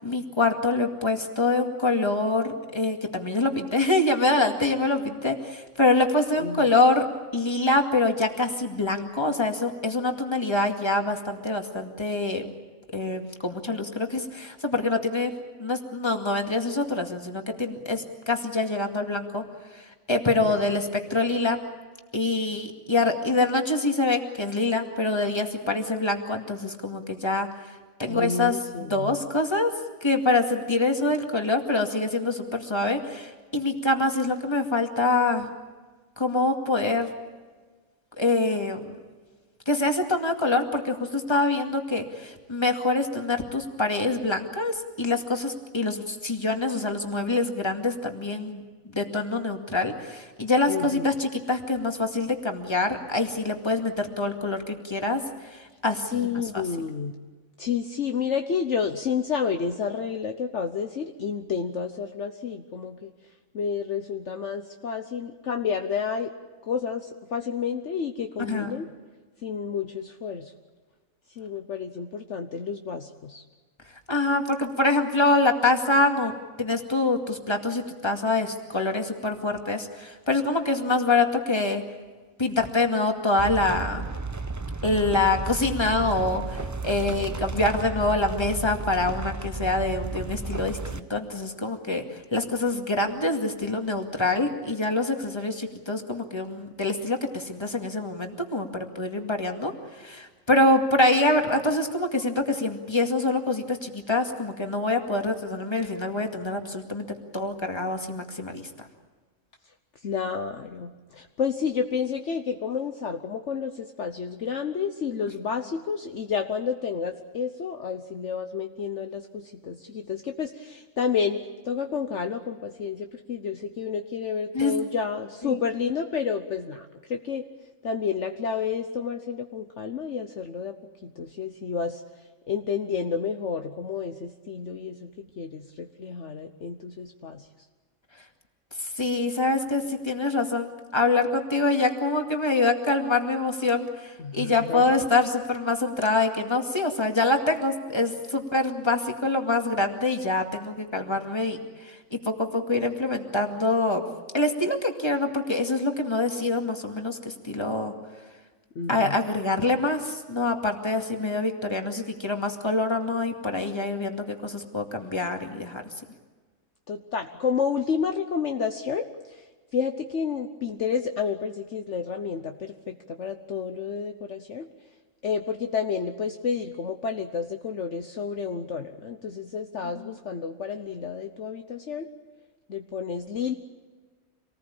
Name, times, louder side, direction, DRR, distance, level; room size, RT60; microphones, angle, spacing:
voice 1, 0.0-7.1 7.3-12.5 12.9-15.3 15.6-19.4 20.1-21.6 22.1-27.5 28.0-29.7 30.0-35.5 36.2-37.1 38.2-38.9 39.7-55.2 55.8-56.3 56.5-56.6 68.5-68.7 74.1-76.3 76.6-81.8 82.4-84.1 84.8-92.0 92.3-99.7 100.0-107.1 107.3-108.6 124.5-124.7 125.4-125.6 138.8-151.6 152.1-154.0 154.3-157.9 158.9-165.8 180.0-180.1, left 2 dB, 20° left, 4 dB, 2.2 m, -25 dB
voice 2, 20.4-20.8 28.1-29.2 50.7-51.1 56.1-57.1 57.6-63.1 63.5-66.3 66.6-68.9 69.4-70.5 71.4-73.4 110.0-127.4 127.8-130.8 131.0-132.0 132.5-137.5 144.2-144.9 158.7-159.2 166.9-169.4 169.7-174.7 175.2-182.1 182.7-183.5, left 6 dB, 60° left, 6 dB, 1.3 m, -30 dB
sound 1, 83.4-91.0, right 3 dB, 25° right, 0.3 m, -33 dB
26.5 x 19.5 x 8.8 m, 1.4 s
omnidirectional pair, 1.5 m